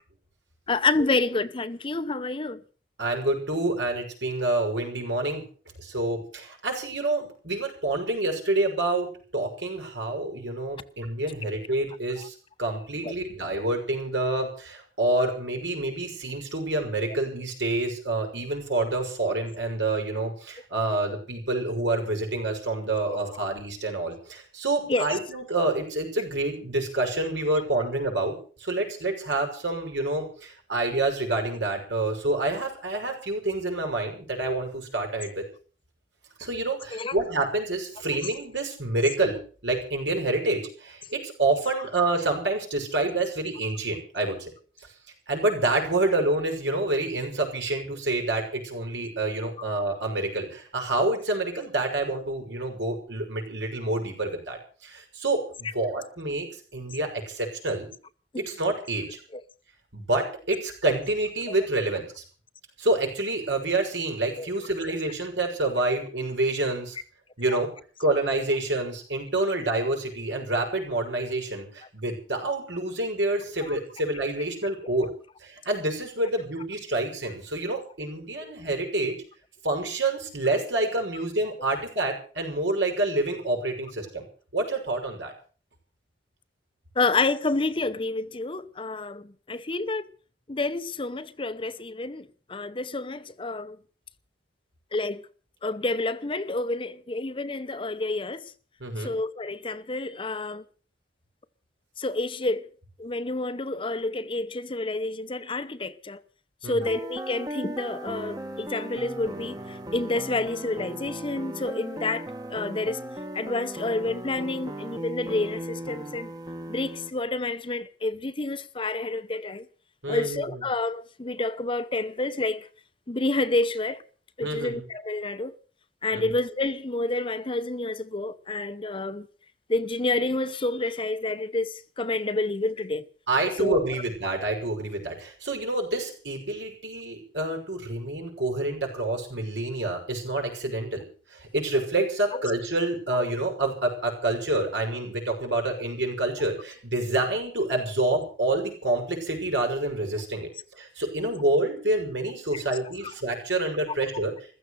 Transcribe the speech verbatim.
Uh, I'm very good, thank you. How are you? I'm good too, and it's been a windy morning. So, actually, you know, we were pondering yesterday about talking how, you know, Indian heritage is completely diverting the, or maybe, maybe seems to be a miracle these days, uh, even for the foreign and the, you know, uh, the people who are visiting us from the uh, Far East and all. So, I Yes. think uh, it's it's a great discussion we were pondering about. So let's let's have some, you know ideas regarding that. Uh, so I have I have few things in my mind that I want to start ahead with. So you know what happens is framing this miracle like Indian heritage. It's often uh, sometimes described as very ancient, I would say, and but that word alone is you know very insufficient to say that it's only uh, you know uh, a miracle. Uh, how it's a miracle, that I want to you know go l- mit- little more deeper with that. So what makes India exceptional? It's not age, but its continuity with relevance. So actually, uh, we are seeing like few civilizations have survived invasions, you know, colonizations, internal diversity, and rapid modernization without losing their civil, civilizational core. And this is where the beauty strikes in. So, you know, Indian heritage functions less like a museum artifact and more like a living operating system. What's your thought on that? Uh, I completely agree with you. Um, I feel that there is so much progress, even uh, there's so much um, like of development over in- even in the earlier years. So, Mm-hmm. for example, um, so ancient when you want to uh, look at ancient civilizations and architecture, so Mm-hmm. then we can think the uh, example is would be Indus Valley civilization. So in that uh, there is advanced urban planning and even the drainage systems and bricks, water management. Everything was far ahead of their time. Also, Mm-hmm. um, we talk about temples like Brihadeshwar, which is in Mm-hmm. Tamil Nadu, and it Mm-hmm. was built more than one thousand years ago, and um, the engineering was so precise that it is commendable even today. I too So, agree with that. I too agree with that. So, you know, this ability uh, to remain coherent across millennia is not accidental. It reflects a cultural, uh, you know, a, a, a culture. I mean, we're talking about an Indian culture designed to absorb all the complexity rather than resisting it. So, in a world where many societies fracture under pressure,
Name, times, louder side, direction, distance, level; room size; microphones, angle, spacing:
voice 1, 0.7-2.6 11.4-11.5 12.2-12.3 13.0-13.1 23.1-23.4 24.9-25.2 36.9-37.1 55.6-55.7 59.3-59.4 64.4-64.5 73.7-73.8 78.4-78.5 87.0-90.1 90.5-93.8 94.9-95.2 95.6-98.5 99.0-100.6 102.0-102.7 103.0-106.2 106.6-113.0 113.3-116.3 116.7-119.7 120.1-122.7 123.1-124.0 124.4-125.5 126.0-129.3 129.7-133.1 133.6-133.8 142.3-142.4 143.2-143.3 145.7-145.8 152.5-152.6, left 2 dB, 30° left, 0.8 m, -29 dB
voice 2, 3.0-5.4 5.8-9.1 9.3-35.4 36.4-44.5 45.3-56.5 56.7-57.9 58.4-59.2 59.9-62.2 62.8-67.0 67.4-67.7 68.0-75.1 75.4-79.1 79.6-84.3 84.5-85.3 98.8-99.1 106.6-106.9 120.0-120.6 124.4-124.8 126.1-126.3 133.3-141.0 141.3-150.5 150.8-154.3, right 2 dB, 85° right, 6.5 m, -27 dB
sound 1, 106.8-117.1, right 1 dB, 20° right, 1.2 m, -37 dB
15.5 x 13.5 x 6.8 m
head